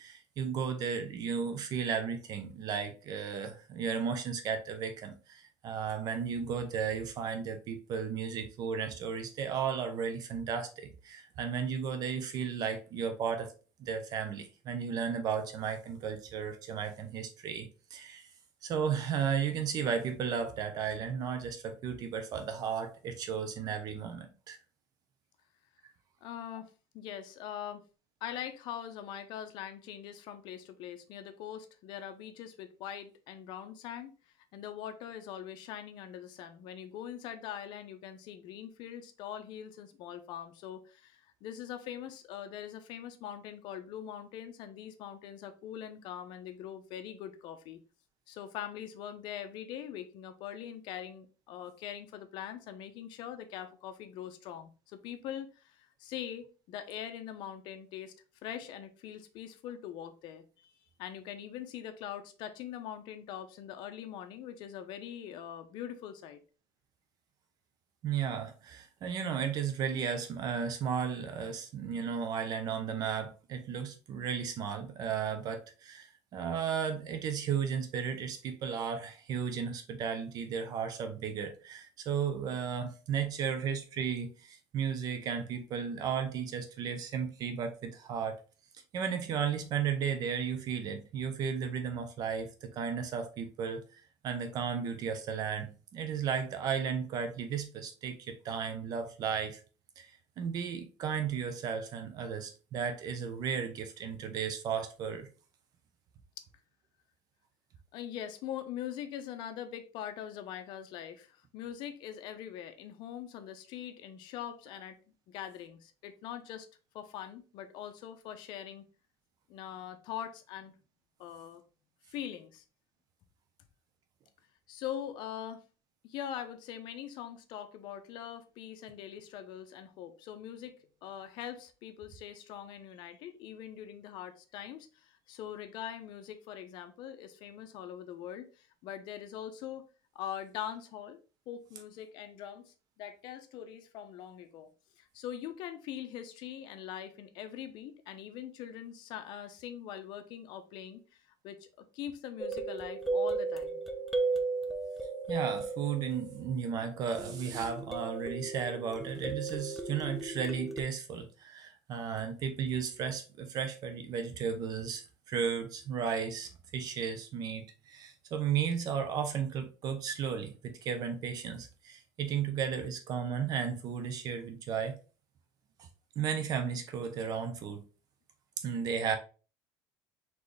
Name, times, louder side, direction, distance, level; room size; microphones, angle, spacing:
voice 1, 0.0-13.5 13.8-18.3 18.6-24.6 68.0-88.4 88.9-99.6 100.0-105.3 155.3-175.0 176.1-177.8 178.6-179.2, right 7 dB, 50° right, 1.0 m, -34 dB
voice 2, 26.2-27.8 28.2-47.8 48.3-58.1 58.4-60.7 61.0-66.4 107.9-115.0 115.3-116.7 116.9-118.8 119.5-120.8 121.2-121.6 122.1-122.6 124.7-125.6 126.0-139.8 140.1-141.2 141.5-144.7 145.0-153.8, left 10 dB, 65° left, 0.7 m, -43 dB
sound 1, 152.4-156.7 157.2-160.8, right 3 dB, ahead, 0.6 m, -35 dB
4.2 x 3.2 x 3.4 m
cardioid pair, 130°, 9 cm